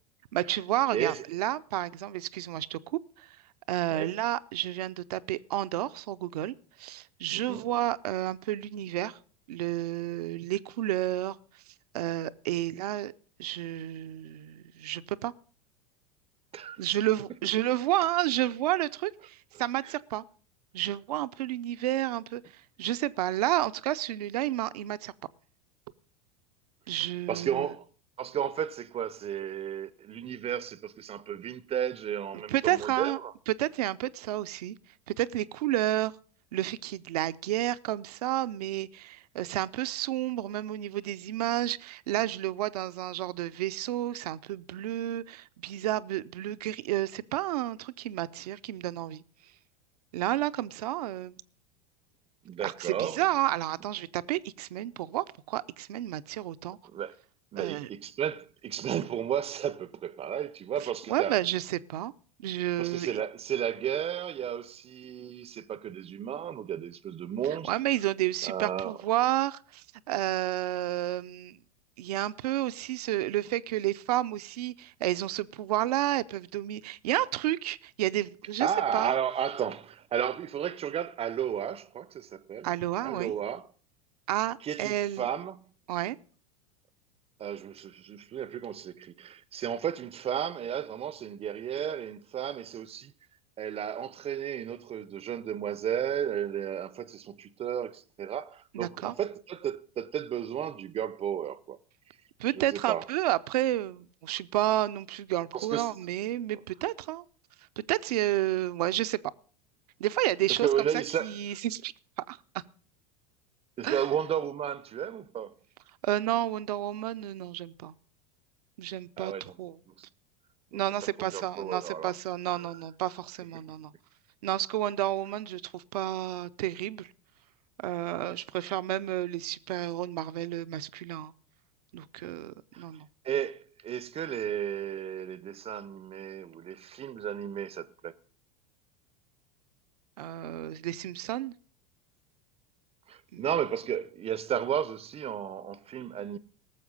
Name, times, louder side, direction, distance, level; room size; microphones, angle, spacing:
voice 1, 0.3-2.8 3.2-3.3 3.7-9.2 9.5-11.4 11.9-13.1 13.4-15.3 16.8-20.2 20.7-22.4 22.8-25.1 26.9-27.7 32.5-33.2 33.5-34.8 35.1-36.1 36.5-49.2 50.1-51.4 52.6-56.8 57.6-57.9 60.8-62.1 62.4-63.2 67.7-71.6 72.0-79.1 82.6-83.3 84.3-85.3 85.9-86.2 98.7-99.1 102.4-107.2 107.8-109.2 110.0-110.7 110.9-111.9 112.3-112.4 113.8-114.1 116.0-117.9 118.8-119.8 120.7-123.9 124.4-127.1 127.8-131.3 131.9-133.1 140.2-141.5 143.3-143.5, right 14 dB, 70° right, 0.6 m, -31 dB
voice 2, 0.9-1.2 3.9-4.1 7.3-7.6 16.5-17.0 19.8-19.9 26.9-27.9 28.2-33.3 52.4-53.2 56.9-57.1 57.5-61.3 62.8-67.7 68.4-69.0 78.6-82.7 83.0-83.7 84.6-85.6 87.4-93.1 93.6-101.8 102.6-103.0 105.5-105.9 110.5-111.6 113.8-115.5 119.2-119.5 120.0-120.1 120.7-120.8 121.2-122.1 122.5-122.7 123.5-123.6 132.7-132.9 133.2-138.1 143.1-146.4, right 9 dB, 30° right, 0.6 m, -33 dB
18.0 x 7.1 x 5.3 m
hypercardioid pair, 90°, 21 cm